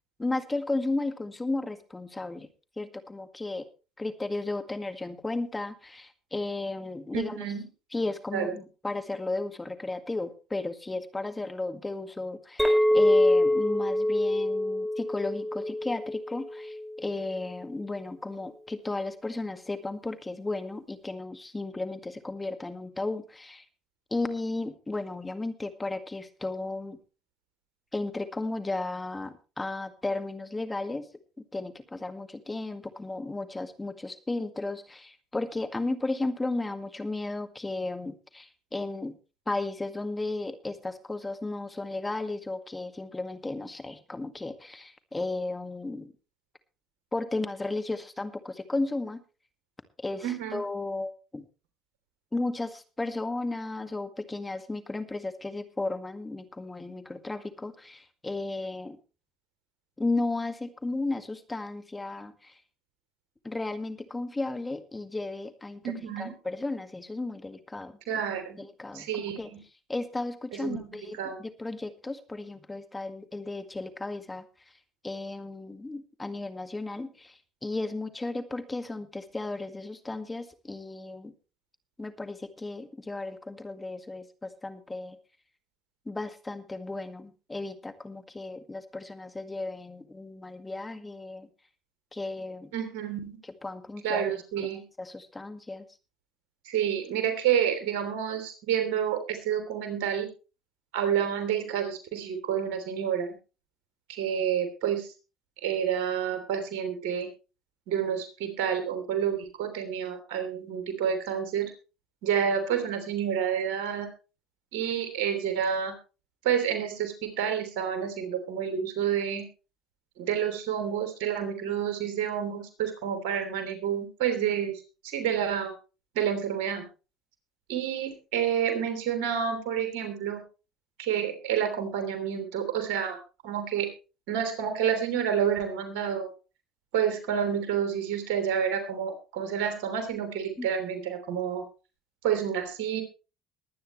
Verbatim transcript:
Más que el consumo, el consumo responsable, ¿cierto? Como que criterios debo tener yo en cuenta, em, Ujú, digamos, si es como claro. para hacerlo de uso recreativo, pero si es para hacerlo de uso eh, más bien psicológico, psiquiátrico, eh, bueno, como que todas las personas sepan por qué es bueno y que no simplemente se convierta en un tabú. Y bueno, obviamente para que esto entre como ya a términos legales, tiene que pasar mucho tiempo, como muchas, muchos filtros, porque a mí, por ejemplo, me da mucho miedo que mm, en países donde estas cosas no son legales o que simplemente, no sé, como que eh, mm, por temas religiosos tampoco se consuma, Ujú, esto muchas personas o pequeñas microempresas que se forman, mi- como el microtráfico, eh, no hace como una sustancia realmente confiable y lleve a ujú, intoxicar personas. Eso es muy delicado, es muy claro, delicado. Como que sí, he estado es muy escuchando de, delicado. de proyectos, por ejemplo, está el, el de Chele Cabeza em, a nivel nacional y es muy chévere porque son testeadores de sustancias y me parece que llevar el control de eso es bastante bastante bueno. Evita como que las personas se lleven un mal viaje, que, Ujú, que puedan confiar claro, en sí. esas sustancias. Sí, mira que, digamos, viendo este documental, hablaban del caso específico de una señora que pues era paciente de un hospital oncológico, tenía algún tipo de cáncer, ya era pues una señora de edad y ella era, pues en este hospital estaban haciendo como el uso de, de los hongos, de la microdosis de hongos, pues como para el manejo pues de, sí, de la, de la enfermedad. Y eh, mencionaba, por ejemplo, que el acompañamiento, o sea, como que no es como que la señora lo hubieran mandado, pues con las microdosis y usted ya verá cómo, cómo se las toma, sino que literalmente era como, pues una cita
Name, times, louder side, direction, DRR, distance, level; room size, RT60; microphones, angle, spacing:
voice 1, 0.2-2.5 2.8-3.7 4.0-7.4 7.9-23.7 24.1-27.0 27.9-31.1 31.5-39.2 39.5-46.1 47.1-49.2 50.0-51.5 52.3-59.0 60.0-62.6 63.4-65.9 66.2-68.0 68.6-69.5 69.9-74.5 75.0-81.3 82.0-85.2 86.1-91.5 92.1-92.7 93.4-95.9 140.6-140.7, left 2 dB, 20° left, 9 dB, 1.9 m, -34 dB
voice 2, 7.1-7.6 8.3-8.5 50.2-50.6 65.8-66.3 68.1-68.6 68.9-69.6 70.6-70.8 71.2-71.4 92.7-93.4 94.0-94.8 96.6-100.3 100.9-103.4 104.1-105.1 105.6-107.3 107.9-111.7 112.2-114.1 114.7-115.9 116.4-119.5 120.2-125.7 126.1-126.8 127.7-130.4 131.0-133.2 133.4-133.9 134.3-136.3 136.9-141.6 142.2-143.0, right 8 dB, 80° right, 7 dB, 3.2 m, -29 dB
Chink clink, 12.6-17.1, left 1 dB, 5° right, 4.4 m, -25 dB
22.0 x 9.4 x 3.2 m, 0.32 s
hypercardioid pair, 65°, 0 cm